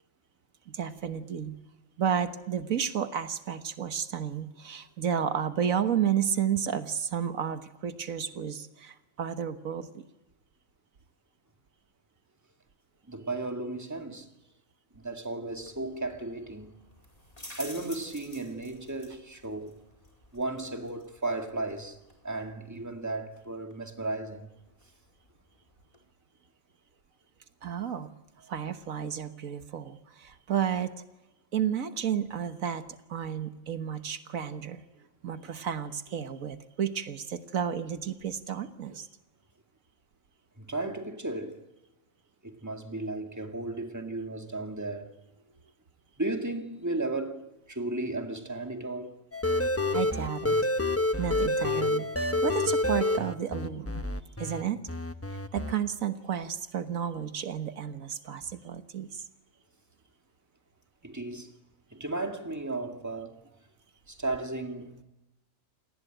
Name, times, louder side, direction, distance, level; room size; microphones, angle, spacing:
voice 1, 0.7-1.5 2.0-10.0 27.6-28.1 28.4-30.9 31.5-34.8 35.2-39.1 49.9-50.6 51.2-54.0 54.4-54.8 55.5-59.2, right 8 dB, 85° right, 1.7 m, -32 dB
voice 2, 13.1-14.3 14.9-16.7 17.6-19.8 20.3-22.0 22.2-24.5 40.6-41.6 42.4-45.1 46.2-49.2 61.0-61.6 61.9-63.4 64.1-65.0, right 2 dB, 10° right, 2.1 m, -35 dB
sound 1, 15.4-26.0, left 1 dB, 25° left, 4.9 m, -52 dB
sound 2, 49.3-54.6 54.9-55.7, left 2 dB, 10° left, 0.9 m, -28 dB
28.5 x 19.0 x 9.1 m
omnidirectional pair, 1.4 m